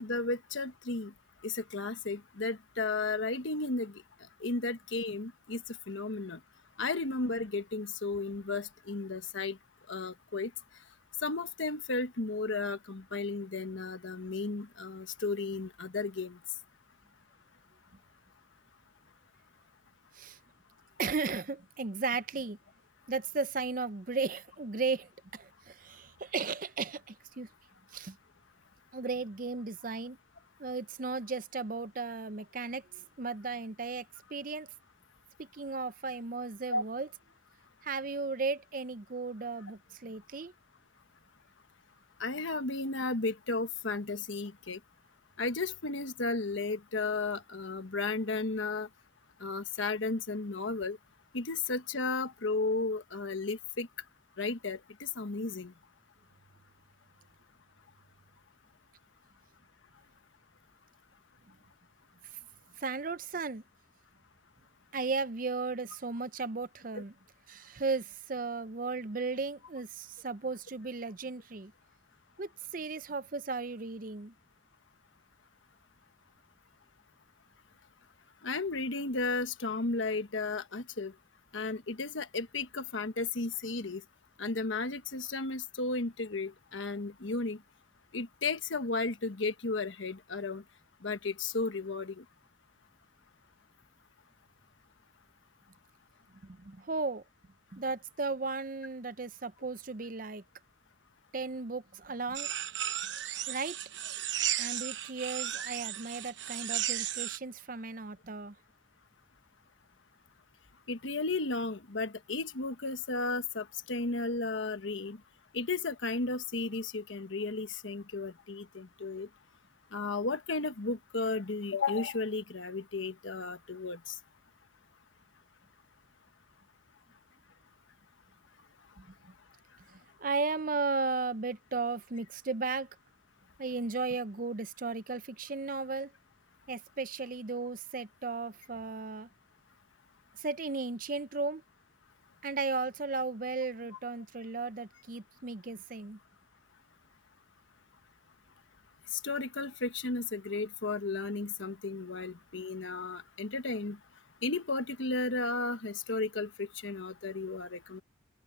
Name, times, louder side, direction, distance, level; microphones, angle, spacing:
voice 1, 0.0-1.1 1.4-3.9 4.4-6.4 6.8-9.6 9.9-10.5 11.2-16.4 36.7-36.8 42.2-44.8 45.4-48.9 49.4-51.0 51.3-53.9 54.4-55.7 78.4-81.1 81.5-84.0 84.4-87.6 88.1-90.6 91.0-92.2 110.9-115.2 115.5-119.3 119.9-124.1 149.1-154.0 154.4-158.0, left 3 dB, 85° left, 1.2 m, -34 dB
voice 2, 21.0-22.6 23.1-27.5 27.9-28.2 28.9-30.2 30.6-34.1 34.3-34.7 35.4-37.1 37.8-40.5 62.8-63.6 64.9-67.1 67.5-71.7 72.4-74.3 96.4-97.2 97.7-100.4 101.3-102.5 103.5-103.8 104.6-108.6 129.0-129.1 129.9-132.9 133.6-136.1 136.7-139.3 140.4-141.6 142.4-146.2, right 4 dB, 45° right, 0.7 m, -35 dB
sound 1, 102.3-107.4, right 11 dB, 70° right, 1.0 m, -35 dB
head